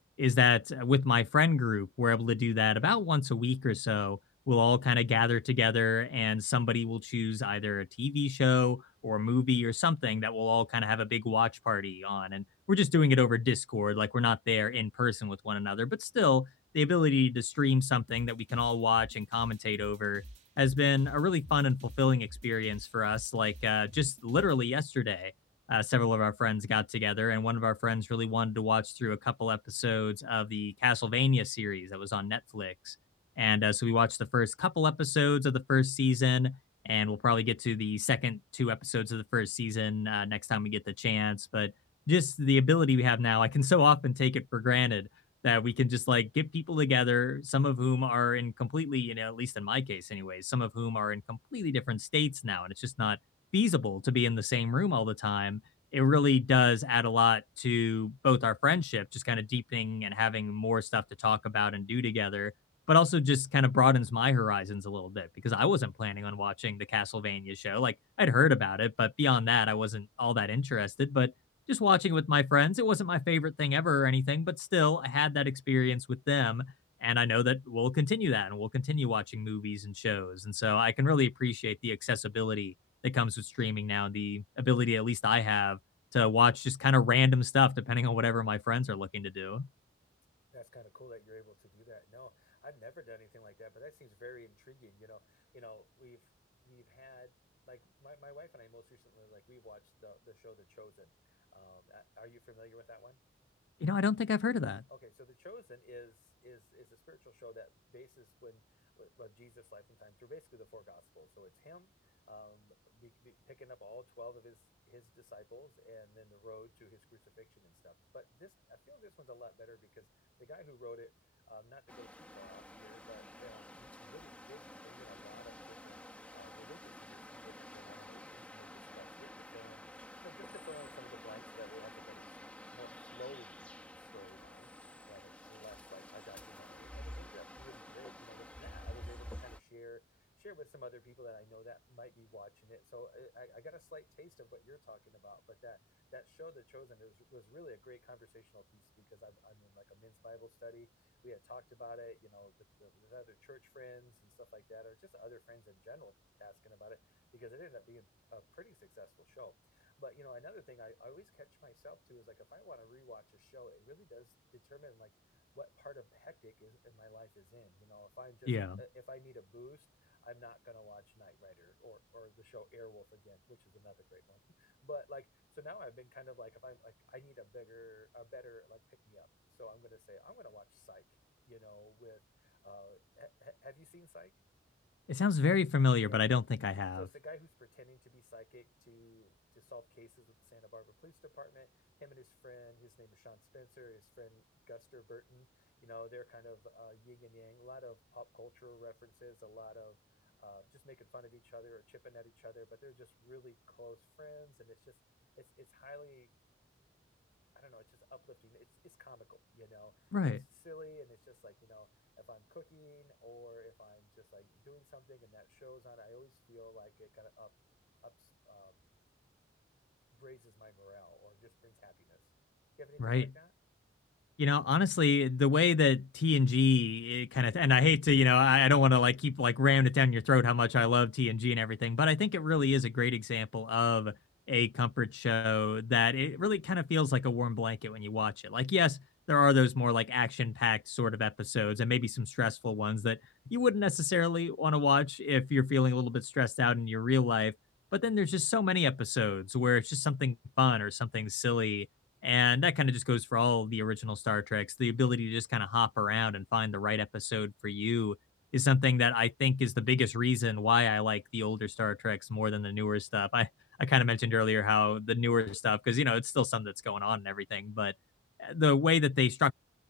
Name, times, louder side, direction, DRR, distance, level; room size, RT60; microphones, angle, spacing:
voice 1, 0.2-4.2 4.5-16.5 16.7-20.2 20.6-25.3 25.7-33.0 33.4-36.6 36.8-41.7 42.1-45.1 45.4-53.2 53.5-55.6 55.9-62.5 62.9-71.3 71.7-76.7 77.0-82.7 83.0-85.8 86.1-89.7 103.8-104.8 168.5-168.7 185.1-187.0 210.1-210.4 223.0-223.2 224.4-234.1 234.5-239.0 239.3-243.2 243.5-247.5 247.9-251.9 252.2-258.2 258.5-263.5 263.8-267.9 268.4-269.5, left 6 dB, 75° left, 0.4 m, -28 dB
sound 1, 18.1-24.6, equal, 40° right, 4.0 m, -49 dB
voice 2, 90.5-96.3 96.6-97.4 97.7-103.2 104.9-111.9 112.2-114.6 114.9-120.1 120.4-121.1 121.5-126.0 126.3-129.8 130.2-132.4 132.7-133.7 134.0-134.7 135.1-145.8 146.1-150.9 151.2-156.1 156.4-165.1 165.5-175.3 175.5-179.3 179.6-181.0 181.4-184.3 186.0-186.2 186.9-204.9 205.4-206.3 207.6-217.5 218.0-218.8 220.1-222.2 222.8-223.5, left 2 dB, 50° left, 5.5 m, -53 dB
sound 2, 121.9-139.6, left 1 dB, 10° left, 2.7 m, -51 dB
open air
head